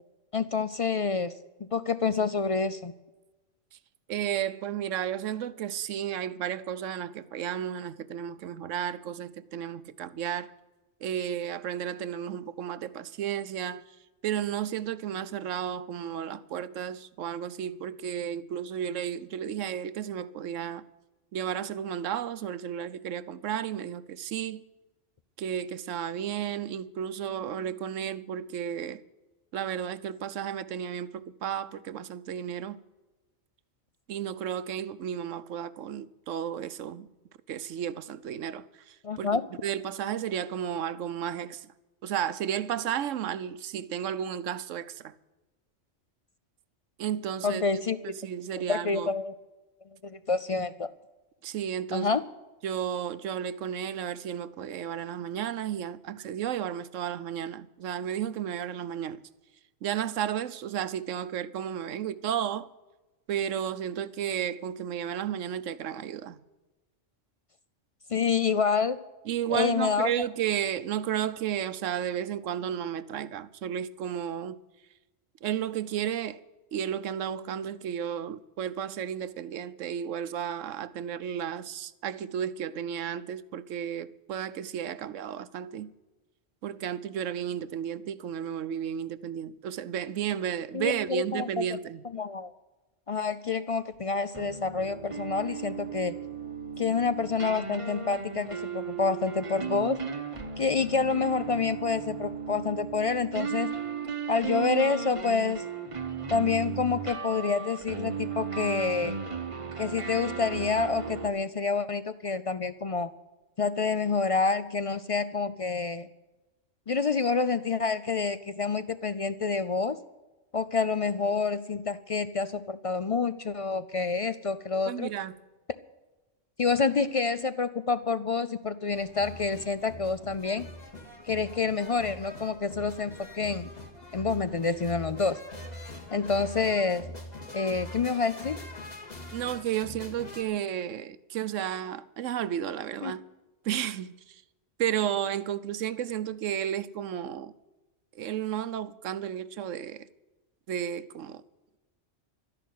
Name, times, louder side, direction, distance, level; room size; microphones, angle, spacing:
voice 1, 0.3-1.3 1.7-2.9 39.0-39.5 47.4-48.0 48.7-49.3 50.0-50.9 51.9-52.2 68.1-69.0 69.5-70.1 90.7-91.6 92.1-92.5 93.1-96.2 96.8-100.0 100.6-103.8 104.3-105.6 106.3-109.2 109.8-113.1 113.6-116.1 116.9-120.0 120.5-125.1 126.6-130.7 131.3-133.7 134.1-135.4 136.1-137.1 137.5-138.6 143.0-143.1, left 4 dB, 55° left, 0.3 m, -28 dB
voice 2, 4.1-10.5 11.0-13.8 14.2-20.8 21.3-24.6 25.4-29.0 29.5-32.8 34.1-37.1 37.5-41.7 42.0-45.1 47.0-47.6 48.0-49.1 51.4-52.1 52.6-59.2 59.8-62.7 63.3-66.4 69.3-74.6 75.4-76.4 76.7-85.9 86.6-92.1 124.9-125.4 139.3-143.2 143.6-144.4 144.8-147.5 148.1-150.1 150.7-151.4, right 9 dB, 80° right, 1.1 m, -33 dB
sound 1, 94.3-111.3, right 6 dB, 30° right, 0.8 m, -36 dB
Fortaleza election campaign, 128.9-140.4, left 1 dB, 35° left, 2.3 m, -43 dB
12.5 x 11.0 x 9.2 m
omnidirectional pair, 1.3 m